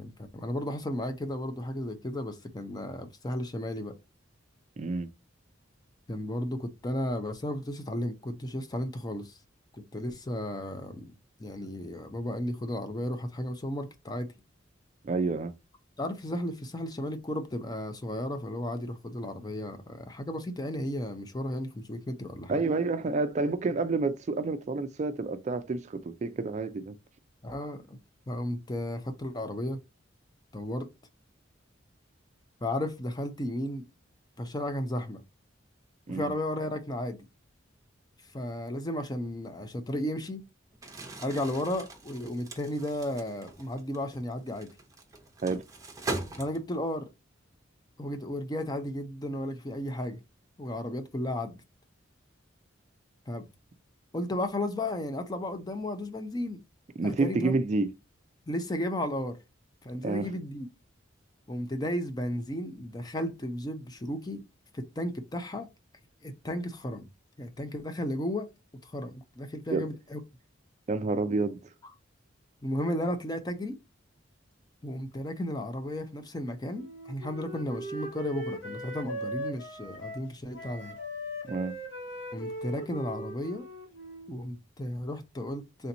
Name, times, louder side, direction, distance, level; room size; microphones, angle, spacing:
voice 1, 0.0-4.0 6.1-9.4 9.7-14.3 16.0-22.6 27.4-28.0 28.3-29.8 30.5-30.9 32.6-33.9 34.4-35.2 36.1-37.3 38.3-40.4 41.2-44.7 46.4-47.1 48.0-50.2 50.6-51.6 53.3-53.5 54.1-56.6 57.0-57.5 58.5-59.4 59.8-60.7 61.5-64.4 64.7-65.7 66.2-67.1 67.4-68.5 68.8-70.2 72.6-73.8 74.8-81.0 82.3-83.7 84.3-85.9, left 1 dB, 20° left, 0.5 m, -34 dB
voice 2, 4.8-5.1 15.0-15.5 22.5-26.9 36.1-36.3 45.4-45.6 57.0-57.9 60.0-60.3 69.7-69.9 70.9-71.6 81.5-81.7, right 3 dB, 35° right, 0.3 m, -29 dB
Crumpling crinkling, 40.7-46.9, right 2 dB, 15° right, 0.8 m, -41 dB
Wind instrument woodwind instrument, 76.7-80.3 80.5-84.4, equal, 70° left, 1.5 m, -39 dB
3.4 x 2.8 x 3.9 m
head